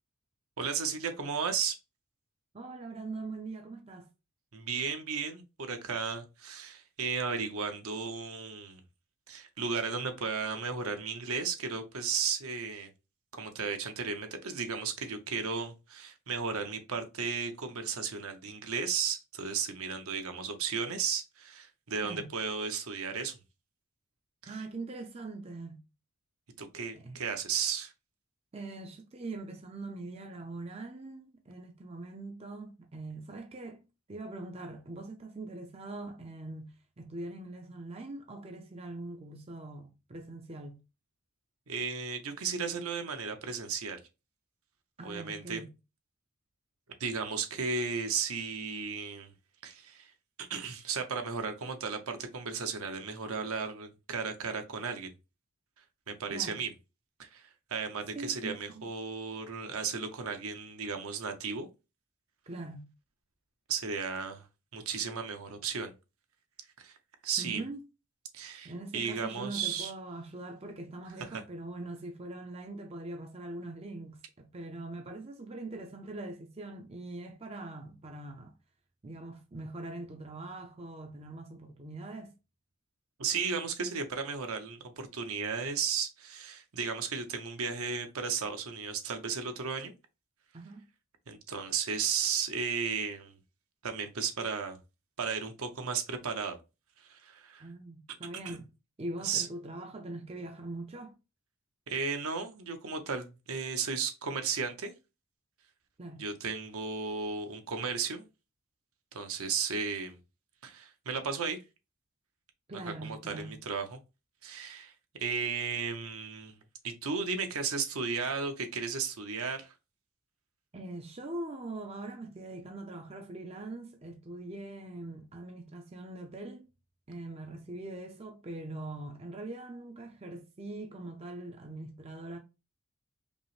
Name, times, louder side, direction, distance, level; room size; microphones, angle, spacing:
voice 1, 0.6-1.8 4.5-8.8 9.3-12.9 13.3-23.4 26.6-27.9 41.7-44.0 45.0-45.6 47.0-49.3 49.6-50.1 50.5-55.1 56.1-56.7 57.2-61.7 63.7-64.5 64.7-65.9 66.8-66.9 67.2-67.6 68.3-69.9 71.3-71.4 83.2-89.9 91.3-93.4 93.8-94.8 95.2-96.6 97.1-97.6 98.4-98.6 99.2-99.5 101.9-104.9 106.2-108.3 109.1-110.2 110.6-111.6 112.9-114.0 114.4-114.9 115.2-116.5 116.8-119.7, right 5 dB, 70° right, 0.8 m, -34 dB
voice 2, 2.5-4.1 22.0-22.3 24.5-25.8 26.9-27.2 28.5-40.8 45.0-45.7 56.3-56.6 58.1-58.8 62.5-62.9 67.4-67.8 68.6-78.5 79.0-82.3 90.5-90.9 97.6-98.7 99.0-101.1 106.0-106.3 112.7-113.6 120.7-126.7 127.1-132.4, right 2 dB, 25° right, 0.5 m, -42 dB
5.2 x 2.1 x 3.1 m
head